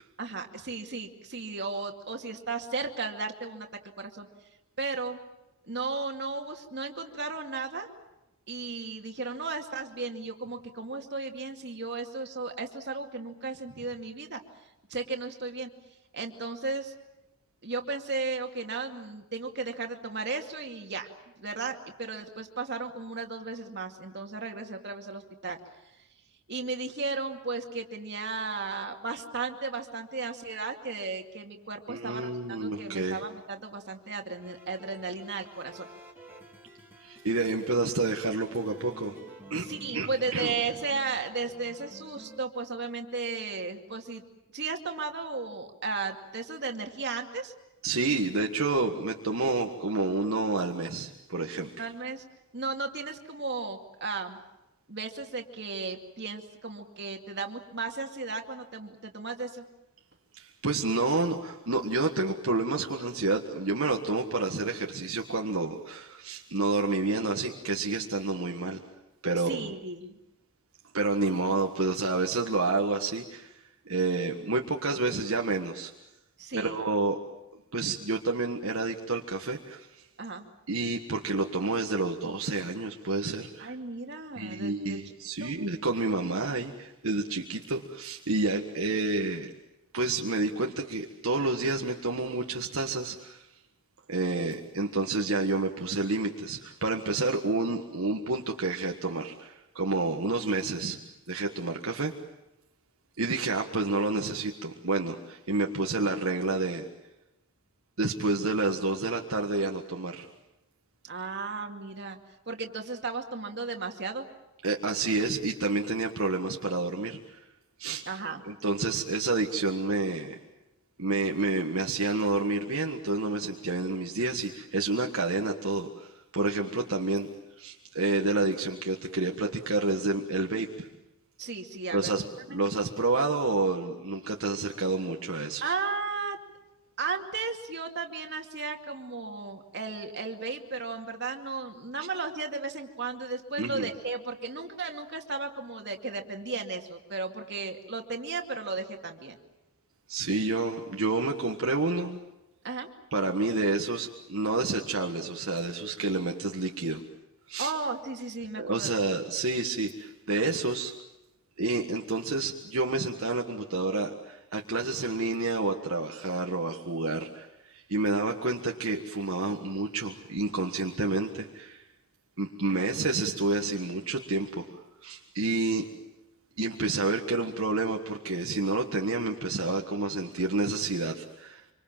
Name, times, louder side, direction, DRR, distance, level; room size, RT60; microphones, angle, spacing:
voice 1, 0.2-3.7 4.0-4.3 4.8-5.2 5.7-7.9 8.5-14.4 14.9-15.7 16.1-16.9 17.6-21.1 21.4-25.6 26.5-35.9 39.6-44.2 44.5-47.5 51.8-52.2 52.5-54.4 54.9-59.6 69.4-70.2 76.4-76.8 80.2-80.5 83.6-85.0 85.4-85.5 111.0-112.2 112.5-114.3 118.1-118.4 131.4-132.1 132.5-132.6 135.6-136.4 137.0-149.4 152.6-152.9 157.6-158.9 172.7-172.9, right 4 dB, 50° right, 4 dB, 2.4 m, -35 dB
voice 2, 31.9-33.2 37.0-39.2 39.5-39.7 39.9-40.5 47.8-51.8 60.4-68.8 69.2-69.7 70.9-73.5 73.8-75.9 76.5-77.2 77.7-79.9 80.7-83.7 84.3-89.5 89.9-93.4 94.1-101.0 101.3-102.1 103.2-106.9 108.0-110.3 114.6-117.4 117.8-118.0 118.5-120.4 121.0-130.9 131.9-132.2 132.5-135.7 143.6-143.9 150.1-152.2 153.1-157.0 157.5-157.7 158.6-160.9 161.6-171.8 172.4-175.9 176.6-181.6, right 3 dB, 70° right, 2 dB, 1.6 m, -29 dB
sound 1, 34.4-42.4, right 1 dB, 10° right, 2.8 m, -50 dB
26.0 x 25.5 x 7.4 m, 0.94 s
head